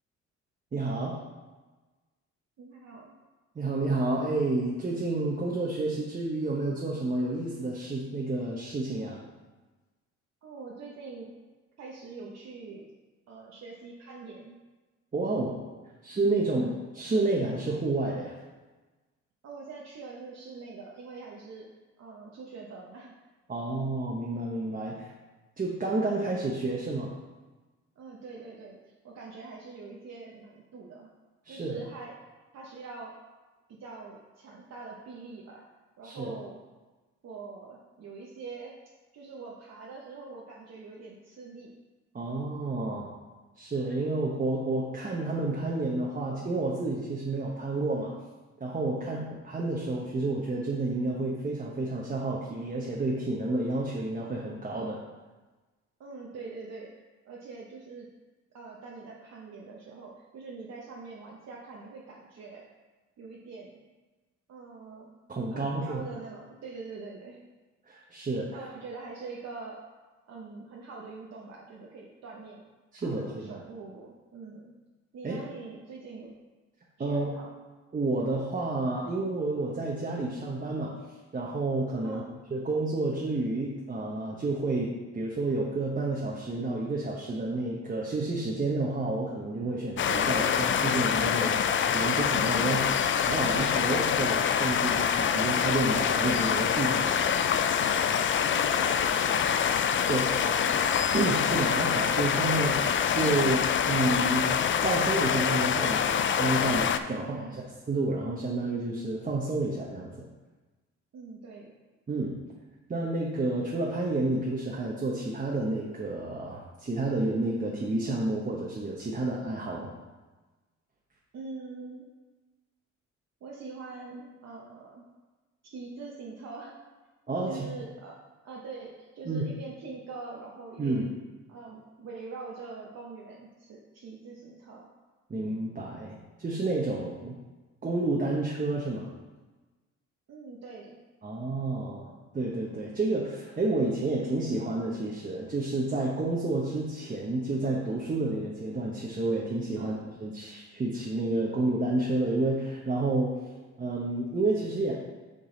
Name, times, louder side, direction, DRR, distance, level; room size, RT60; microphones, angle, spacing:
voice 1, 0.7-1.2 3.5-9.2 15.1-15.6 16.0-18.4 23.5-25.1 25.6-27.1 31.4-31.8 36.0-36.3 42.1-43.1 43.6-48.1 48.6-55.0 65.3-66.0 67.9-68.5 72.9-73.6 75.2-75.4 77.0-77.3 77.9-81.0 81.3-82.2 82.5-91.6 91.9-97.4 100.1-100.5 101.1-107.5 107.9-110.3 112.1-112.4 112.9-119.9 127.3-127.6 129.2-129.4 130.8-131.1 135.3-137.4 137.8-139.1 141.2-149.9 150.2-153.4 153.8-154.9, right 2 dB, 25° right, -3 dB, 1.0 m, -30 dB
voice 2, 2.6-3.1 10.4-11.3 11.8-12.8 13.3-14.6 16.6-16.7 19.4-21.7 22.0-23.1 28.0-31.1 31.5-32.1 32.5-33.1 33.7-35.6 36.0-36.6 37.2-38.8 39.1-41.7 49.0-49.3 56.0-58.1 58.5-62.6 63.2-63.8 64.5-65.1 65.5-67.4 68.5-69.8 70.3-72.6 73.0-74.8 75.1-76.3 77.0-77.6 82.0-82.3 98.4-99.6 100.0-100.8 107.2-107.7 111.1-111.7 121.3-122.1 123.4-125.0 125.6-126.8 127.4-128.2 128.4-131.1 131.5-134.9 140.3-141.0 149.8-150.0, right 4 dB, 60° right, -3 dB, 1.0 m, -43 dB
sound 1, 90.0-107.0, left 8 dB, 40° left, 0.4 m, -26 dB
7.1 x 3.9 x 3.9 m, 1.2 s
cardioid pair, 90°, 30 cm